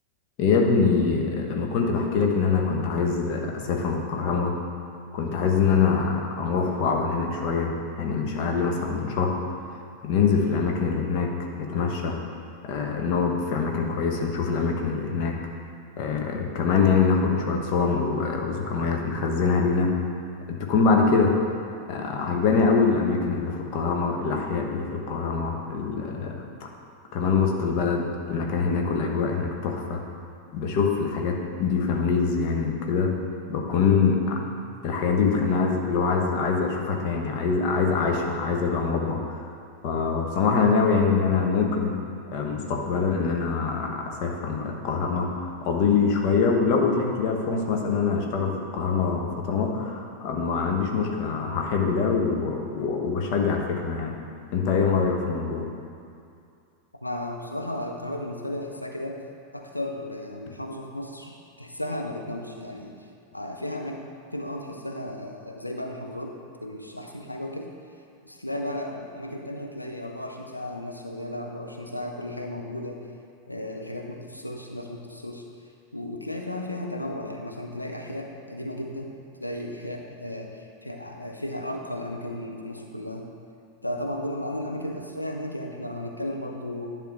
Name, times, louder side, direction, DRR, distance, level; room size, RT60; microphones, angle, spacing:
voice 1, 0.4-4.5 5.1-9.3 10.0-11.3 11.6-12.2 12.6-15.3 16.0-19.9 20.5-21.3 21.9-26.7 27.1-30.0 30.5-33.1 33.5-34.4 34.8-39.5 39.8-42.0 42.3-54.2 54.5-55.7, left 5 dB, 45° left, 1 dB, 1.1 m, -24 dB
voice 2, 57.0-59.2 59.5-63.1 63.3-64.0 64.3-67.7 68.2-73.0 73.5-75.4 75.9-79.1 79.4-83.3 83.8-87.0, left 1 dB, 85° left, 1 dB, 0.6 m, -34 dB
10.5 x 3.5 x 5.9 m, 2.4 s
figure-of-eight pair, 90°, 0 cm